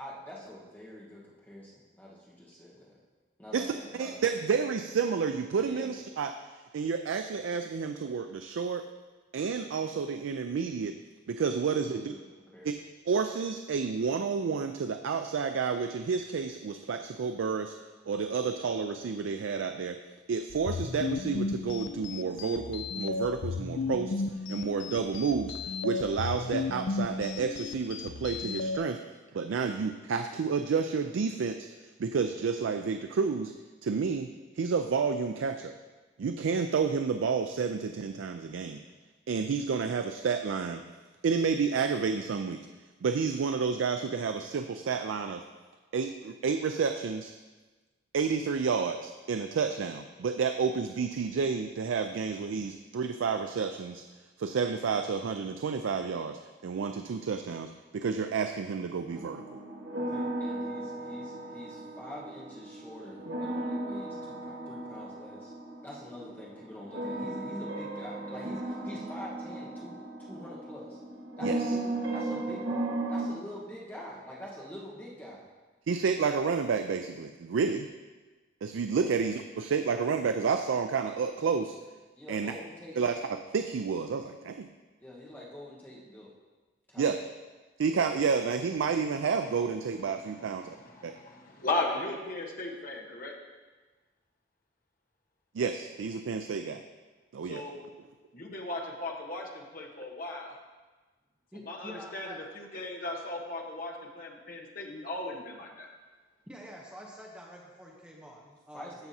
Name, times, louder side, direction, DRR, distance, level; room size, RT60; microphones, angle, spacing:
voice 1, 0.0-3.0 3.4-4.2 5.6-5.9 11.8-12.3 12.5-12.8 60.1-65.5 65.8-71.0 71.4-72.7 73.1-75.4 79.0-79.1 82.1-83.0 85.0-86.3 86.9-87.1 108.7-109.1, equal, 10° left, -6 dB, 1.2 m, -45 dB
voice 2, 4.0-6.3 6.7-8.8 9.3-10.9 11.3-12.1 12.6-12.7 13.1-17.7 18.1-20.0 20.3-24.1 24.5-29.0 29.3-33.5 33.8-34.3 34.6-35.7 36.2-38.8 39.3-40.8 41.2-42.6 43.0-45.4 45.9-47.3 48.1-54.0 54.4-59.4 71.4-71.6 75.9-77.9 78.6-81.7 82.3-82.5 83.0-83.1 83.5-84.7 87.0-87.2 87.8-90.8 91.0-91.1 95.5-96.8 97.3-97.6, right 5 dB, 90° right, 7 dB, 0.4 m, -30 dB
sound 1, 20.5-28.8, left 4 dB, 65° left, 0.4 m, -34 dB
sound 2, 59.1-73.3, right 2 dB, 60° right, 1.4 m, -36 dB
voice 3, 90.8-93.3 97.5-97.8 98.3-100.6 101.7-105.9, left 2 dB, 45° left, 0 dB, 1.1 m, -36 dB
voice 4, 101.5-102.4 106.5-109.0, equal, 5° right, -2 dB, 0.8 m, -47 dB
14.5 x 5.9 x 2.8 m, 1.3 s
head